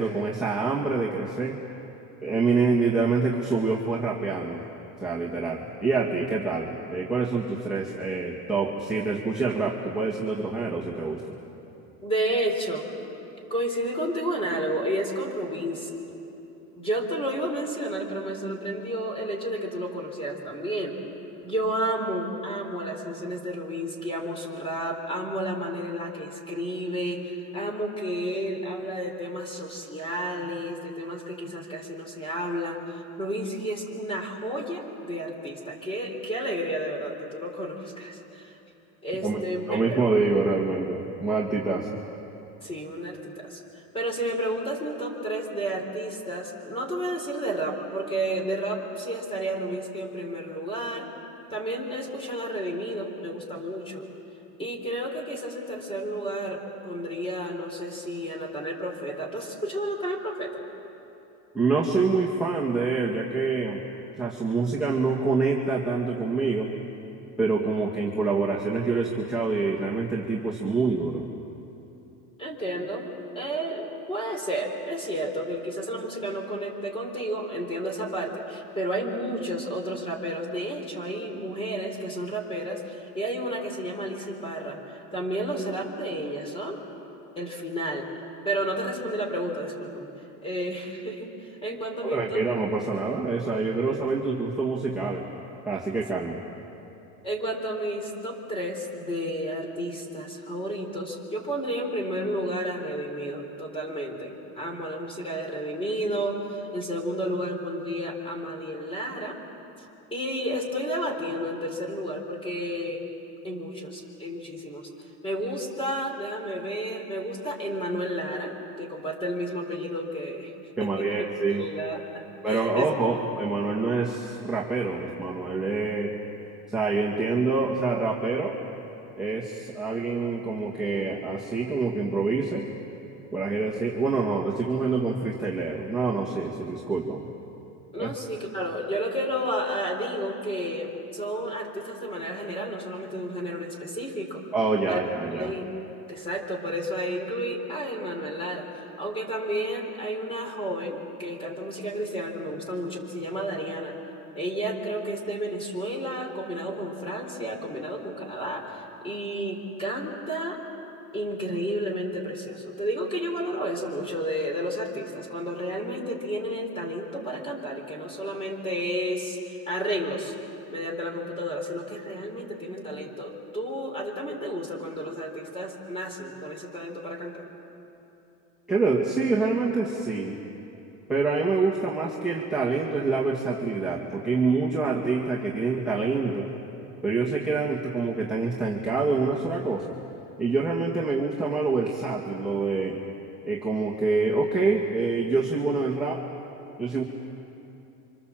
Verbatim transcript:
con esa hambre de crecer. Eminem literalmente subió fue rapeando, o sea, literal. ¿Y a ti, qué tal? ¿Cuáles son tus tres eh, top? Si te escuchas rap, tú puedes decir de otro género si te gusta. De hecho, coincidí contigo en algo, y es con Rubins. Yo te lo iba a mencionar, pero me sorprendió el hecho de que tú lo conocieras también. Yo amo, amo las canciones de Rubinsky, amo su rap, amo la manera en la que escribe, amo que él habla de temas sociales, de temas que quizás casi no se hablan. Rubinsky es una joya de artista. Qué, qué alegría de verdad que tú lo conozcas. Este, lo mismo digo realmente, un artistazo. Sí, un artistazo. Pero si me preguntas mi top tres de artistas, no te voy a decir de rap, porque de rap sí estaría Rubinsky en primer lugar. También he escuchado a Redimido, me gusta mucho. Y creo que quizás en tercer lugar pondría, no sé si a Natán el Profeta. ¿Tú has escuchado a Natán el Profeta? No soy muy fan de él, ya que o sea, su música no conecta tanto conmigo, pero como que en colaboraciones yo lo he escuchado y realmente el tipo es muy duro. Entiendo. Eh, puede ser, es cierto que quizás la música no conecte contigo, entiendo esa parte, pero hay muchos otros raperos. De hecho, hay mujeres que son raperas y hay una que se llama Lizzy Parra. También los rap de ellas son el final. Pero no te respondí la pregunta, disculpa. Eh, en cuanto a mi tranquila, no pasa nada. Esa, yo quiero saber tus gustos musicales, así que calma. En cuanto a mis top tres de artistas favoritos, yo pondría en primer lugar a Redimido, totalmente. Amo la música de Redimido. En segundo lugar pondría a Madiel Lara. Y estoy debatiendo en tercer lugar porque hay muchos, hay muchísimos. Me gusta, déjame ver, me gusta Emmanuel Lara, que comparte el mismo apellido que... Que Madiel, sí. Pero ojo, Emmanuel no es rapero, Emmanuel es... O sea, yo entiendo, o sea, rapero es alguien como que así, como que improvise, por así decir. Bueno, no, lo estoy confundiendo con freestylero. No, no, sí, sí, disculpa. No, sí, claro. Yo lo que lo uh, digo que son artistas de manera general, no solamente de un género en específico. Oh, ya, ya, ya. Hay, exacto, por eso ahí incluí a Emmanuel Lara. Aunque también hay una joven que canta música cristiana que me gusta mucho, que se llama Dariana. Ella creo que es de Venezuela, combinado con Francia, combinado con Canadá, y canta increíblemente precioso. Te digo que yo valoro eso mucho de, de los artistas, cuando realmente tienen el talento para cantar y que no solamente es arreglos mediante la computadora, sino que realmente tienen talento. ¿Tú, a ti también te gusta cuando los artistas nacen con ese talento para cantar? Sí, realmente sí. Pero a mí me gusta más que el talento es la versatilidad, porque hay muchos artistas que tienen talento, pero ellos se quedan como que están estancados en una sola cosa. Y yo realmente me gusta más lo versátil, lo de eh, como que, ok, eh, yo soy bueno en el rap, yo soy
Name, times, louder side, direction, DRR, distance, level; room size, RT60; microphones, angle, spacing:
voice 1, 0.0-1.6 2.2-4.6 5.0-11.4 39.2-39.4 39.7-41.9 61.5-63.8 64.2-66.7 67.4-71.2 92.0-95.3 95.7-96.4 120.8-121.7 122.4-126.1 126.7-128.6 129.2-132.7 133.3-137.3 138.0-138.1 144.5-145.5 178.7-180.4 181.1-186.5 187.0-189.9 190.4-193.0 193.4-196.2 196.8-197.0, right 4 dB, ahead, -6 dB, 2.1 m, -26 dB
voice 2, 12.0-12.8 13.5-16.2 16.8-21.0 21.4-38.6 39.0-40.1 42.6-51.1 51.5-54.1 54.6-60.6 72.4-73.1 73.3-86.8 87.4-88.1 88.4-90.1 90.4-92.4 97.2-109.4 110.1-113.1 113.4-114.9 115.2-120.5 121.0-121.1 121.5-122.9 137.9-144.5 144.8-145.0 145.4-145.7 146.1-148.7 149.0-154.0 154.3-160.6 161.1-170.3 170.7-177.4, equal, 15° left, 2 dB, 4.4 m, -31 dB
30.0 x 26.0 x 7.6 m, 2.9 s
supercardioid pair, 140°, 37 cm